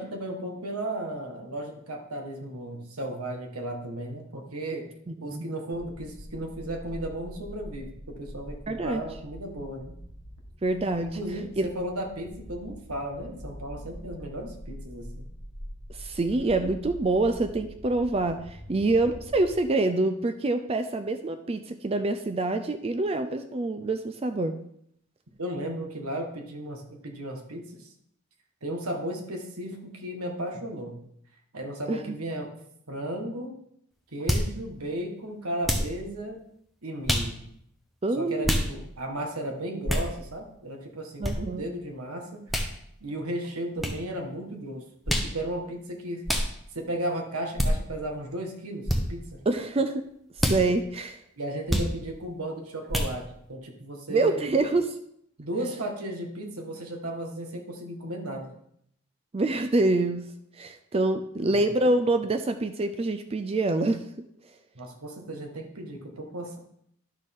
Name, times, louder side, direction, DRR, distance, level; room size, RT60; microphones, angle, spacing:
voice 1, 0.0-4.9 5.2-10.0 11.0-15.3 25.4-27.9 28.6-31.0 31.5-32.5 32.9-33.6 34.1-36.4 36.8-37.4 38.2-42.5 43.0-46.2 46.7-49.4 51.4-54.4 55.4-58.5 61.4-61.6 64.7-66.6, right 1 dB, 85° right, 2 dB, 1.6 m, -35 dB
voice 2, 5.1-5.5 8.7-9.0 10.6-11.2 11.6-11.7 15.9-24.6 31.9-32.1 38.0-38.6 41.2-41.7 49.5-50.1 50.5-51.2 54.1-55.0 59.3-60.3 60.6-64.3, right 2 dB, 25° right, 8 dB, 0.4 m, -26 dB
sound 1, 5.7-19.6, equal, 20° left, 1.7 m, -44 dB
sound 2, 34.3-34.5 35.6-35.9 37.1-37.3 38.4-38.7 39.9-40.1 41.2-41.4 42.5-42.7 43.8-44.0 45.1-45.3 46.3-46.5 47.6-47.7 48.9-49.0 50.4-50.6 51.7-51.9 52.9-53.1, equal, ahead, 0.7 m, -25 dB
11.0 x 6.6 x 3.6 m, 0.71 s
head